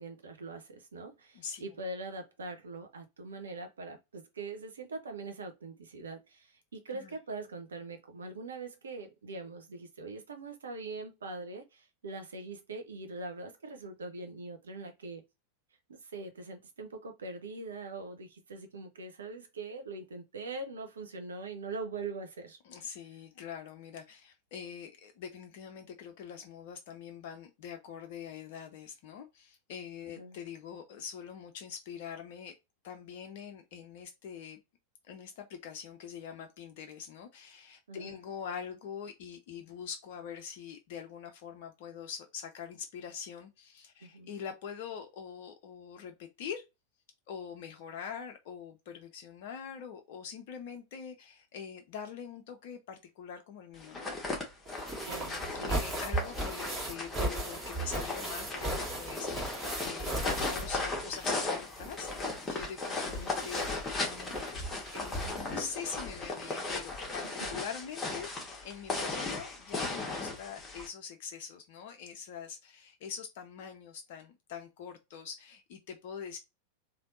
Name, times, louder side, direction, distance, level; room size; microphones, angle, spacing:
voice 1, 0.0-15.2 15.9-22.6 30.2-30.4 37.9-38.2 44.0-44.3 55.1-55.8 63.1-63.4, right 3 dB, 70° right, 0.7 m, -42 dB
voice 2, 22.6-32.5 32.8-34.6 35.1-46.6 47.3-54.2 55.4-63.7 64.0-64.5 64.9-76.4, left 7 dB, 50° left, 0.5 m, -44 dB
sound 1, 53.8-70.9, left 3 dB, 15° left, 1.3 m, -37 dB
sound 2, 54.7-61.4 61.7-65.7 66.7-66.8 67.1-67.2, right 2 dB, 20° right, 1.8 m, -38 dB
3.4 x 2.6 x 2.6 m
figure-of-eight pair, 90°, 0 cm